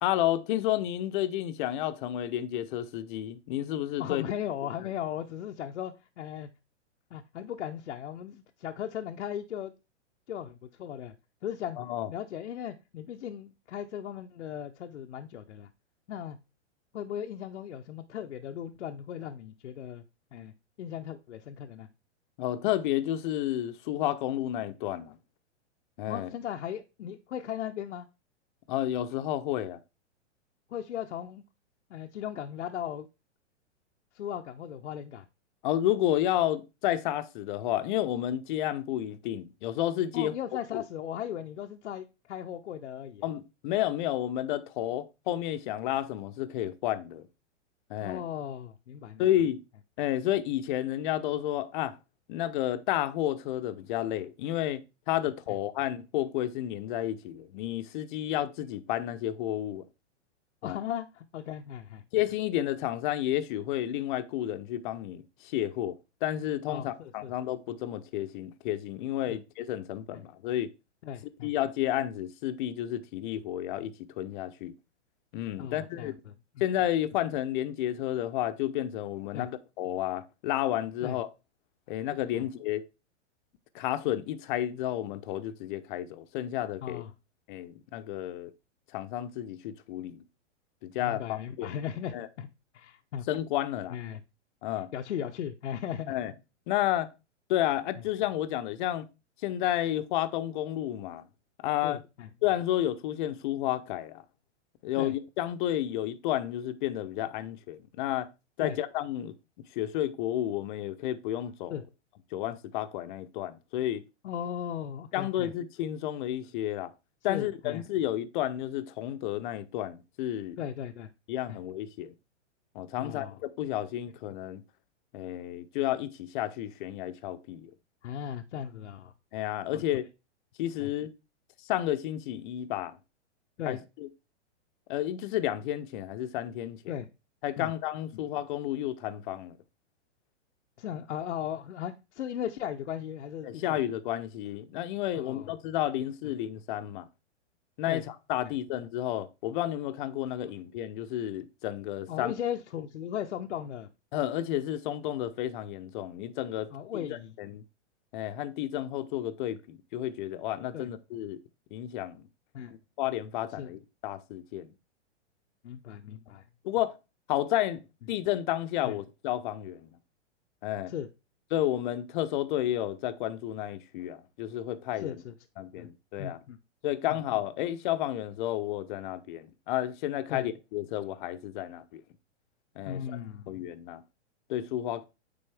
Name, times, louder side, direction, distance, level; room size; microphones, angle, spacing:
voice 1, 0.0-4.2 11.8-12.1 22.4-25.2 26.0-26.3 28.7-29.8 35.6-40.3 40.7-40.8 43.2-47.3 47.9-48.2 49.2-49.6 50.0-52.0 52.3-54.8 55.1-59.8 60.6-60.8 62.1-70.7 71.4-74.7 75.3-76.1 76.6-81.3 81.9-82.8 83.7-87.0 87.5-88.5 88.9-90.2 90.8-91.7 92.1-92.3 93.3-94.0 94.6-94.9 96.1-96.3 96.7-97.1 97.5-99.1 99.4-101.3 101.6-102.0 102.4-104.2 104.8-108.3 108.6-109.3 109.7-111.8 112.3-114.0 115.1-116.9 117.2-120.6 121.3-122.1 122.7-124.6 125.1-127.7 129.3-130.1 130.6-131.1 131.6-133.0 133.7-134.1 134.9-136.9 137.4-139.6 143.4-147.1 147.8-152.3 154.1-156.7 157.4-157.6 158.1-161.4 161.7-162.2 163.0-164.7 166.6-167.0 167.3-169.9 170.6-170.9 171.5-175.2 175.6-176.4 176.8-182.0 182.8-183.0 183.5-184.0 184.5-185.0, left 13 dB, 45° left, 0.7 m, -31 dB
voice 2, 4.0-6.5 7.1-9.7 10.3-11.1 11.4-11.8 12.1-15.7 16.1-16.4 16.9-20.0 20.3-21.9 26.1-28.1 30.7-31.4 31.9-33.1 34.1-35.3 40.1-43.2 48.0-49.3 60.6-62.0 66.7-67.3 69.3-69.4 70.1-70.2 71.0-71.5 75.6-76.6 79.3-79.5 81.0-81.2 82.3-82.5 86.8-87.1 91.0-92.5 92.7-93.2 93.9-94.2 94.9-96.2 101.8-102.3 105.0-105.1 108.6-108.8 111.7-111.8 114.2-115.5 117.3-117.8 120.6-121.1 121.5-121.6 123.0-123.4 128.0-129.1 129.7-129.8 130.8-130.9 133.6-133.8 136.9-137.1 137.6-137.7 140.8-143.8 145.1-145.5 147.9-148.0 148.4-148.5 152.1-153.9 156.7-157.3 160.7-160.9 162.5-162.8 163.6-163.7 165.6-166.4 168.8-169.0 170.9-171.1 175.0-175.3 175.8-175.9 176.2-176.6 177.1-177.2 180.3-180.5 182.9-183.5, left 9 dB, 75° left, 0.7 m, -37 dB
8.9 x 3.8 x 3.4 m
hypercardioid pair, 130°, 36 cm